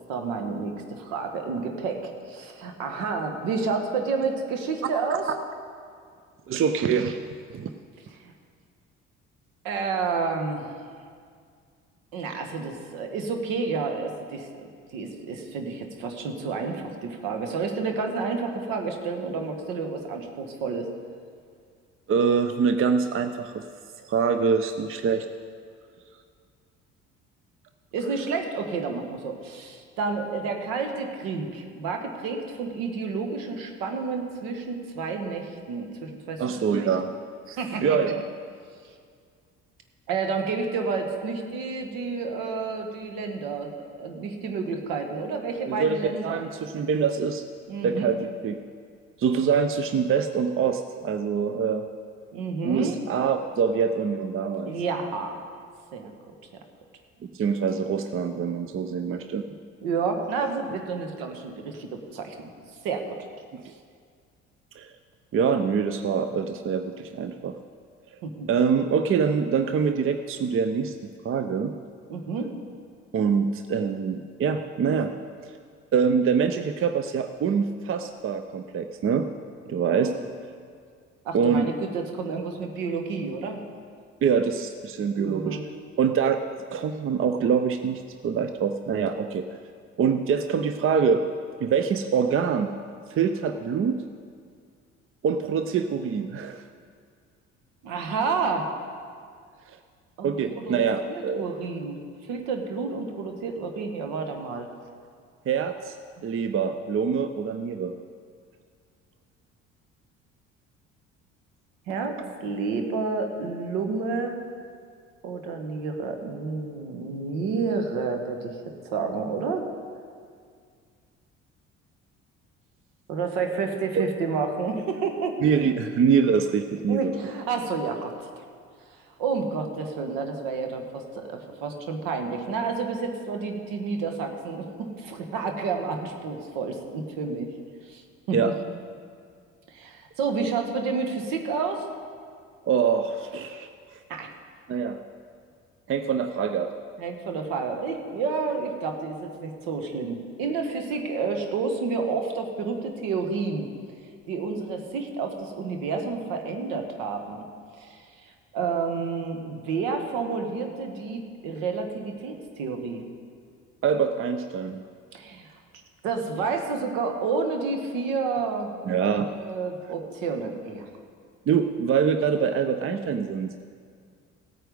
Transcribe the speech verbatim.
Das war meine nächste Frage im Gepäck. Aha, wie schaut's bei dir mit Geschichte aus? Ist okay. Ähm, na, also das ist okay, ja. Das, das, die ist, ist finde ich, jetzt fast schon zu einfach, die Frage. Soll ich dir eine ganz einfache Frage stellen oder magst du dir was Anspruchsvolles? Äh, eine ganz einfache Frage ist nicht schlecht. Ist nicht schlecht? Okay, dann machen wir so. Dann, der Kalte Krieg war geprägt von ideologischen Spannungen zwischen zwei Mächten. Zwischen zwei Ach so, ja. ja, ja. Äh, dann gebe ich dir aber jetzt nicht die, die, äh, die Länder, nicht die Möglichkeiten, oder? Welche beiden Länder? Ich würde sagen, zwischen wem das ist, mhm. der Kalte Krieg. Sozusagen zwischen West und Ost, also äh, mhm. U S A, Sowjetunion damals. Ja, sehr gut, sehr gut. Beziehungsweise Russland, wenn man so sehen möchte. Ja, na, Sowjetunion ist, glaube ich, schon die richtige Bezeichnung. Sehr gut. Ja, nö, das war, das war ja wirklich einfach. Ähm, okay, dann, dann kommen wir direkt zu der nächsten Frage. Mhm. Und ähm, ja, naja, ähm, der menschliche Körper ist ja unfassbar komplex, ne? Du weißt. Ach du meine Güte, jetzt kommt irgendwas mit Biologie, oder? Ja, das ist ein bisschen biologisch. Mhm. Und da kommt man auch, glaube ich, nicht so leicht drauf. Naja, okay. Und jetzt kommt die Frage, welches Organ filtert Blut und produziert Urin? Aha! Und okay, naja. Urin. Filtert Blut und produziert Urin. Ja, warte mal. Herz, Leber, Lunge oder Niere? Herz, Leber, Lunge oder Niere? Niere, würde ich jetzt sagen, oder? Oder soll ich fünfzig fünfzig machen? Niere, Niere ist richtig. Niere. Achso, ja, Gott. Um Gottes Willen, das wäre ja dann fast, fast schon peinlich. Na, also bis jetzt war die, die Niedersachsen-Frage am anspruchsvollsten für mich. Ja. So, wie schaut es bei dir mit Physik aus? Oh. Ah. Naja. Hängt von der Frage ab. Hängt von der Frage ab. Ich, ja, ich glaube, die ist jetzt nicht so schlimm. In der Physik äh, stoßen wir oft auf berühmte Theorien, die unsere Sicht auf das Universum verändert haben. Ähm, wer formulierte die Relativitätstheorie? Albert Einstein. Das weißt du sogar ohne die vier ja. äh, Optionen. Ja. Du, weil wir gerade bei Albert Einstein sind.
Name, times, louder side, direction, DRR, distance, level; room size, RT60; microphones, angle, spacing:
voice 1, 0.1-5.3 9.6-10.7 12.1-14.7 14.9-20.9 27.9-36.4 36.7-36.9 37.6-38.0 40.1-46.4 47.7-48.0 52.3-53.0 54.7-55.4 55.9-56.1 59.8-62.4 62.8-63.2 68.2-68.5 72.1-72.5 79.9-80.2 81.2-83.6 85.0-85.6 97.8-98.7 100.2-100.8 101.0-102.0 102.3-104.7 106.2-106.3 111.9-114.4 115.2-118.5 118.8-119.7 123.1-125.4 126.9-128.4 129.2-137.5 137.9-138.0 138.3-138.4 139.7-141.9 144.1-144.3 147.0-153.7 154.3-157.4 157.8-163.0 165.1-165.5 166.0-168.7 169.1-170.9, right 4 dB, 65° right, 5 dB, 1.4 m, -30 dB
voice 2, 6.5-7.2 7.5-7.7 22.1-23.7 24.0-25.3 36.4-37.1 37.5-38.3 45.7-47.4 47.8-48.6 49.2-51.9 52.6-54.7 57.2-59.4 64.8-64.9 65.3-67.6 68.5-71.7 73.1-75.1 75.4-75.5 75.9-79.3 79.7-80.1 81.3-81.7 84.2-85.6 86.0-86.4 86.7-89.5 90.0-91.2 91.6-92.8 93.1-94.0 95.2-96.6 100.2-101.4 105.5-106.0 106.2-107.9 125.4-127.1 138.3-138.5 142.7-144.0 144.7-145.0 145.9-146.7 163.8-164.8 168.9-169.3 171.5-173.5, right 6 dB, 35° right, 9 dB, 0.6 m, -25 dB
16.0 x 9.1 x 5.2 m, 2.1 s
figure-of-eight pair, 55°, 36 cm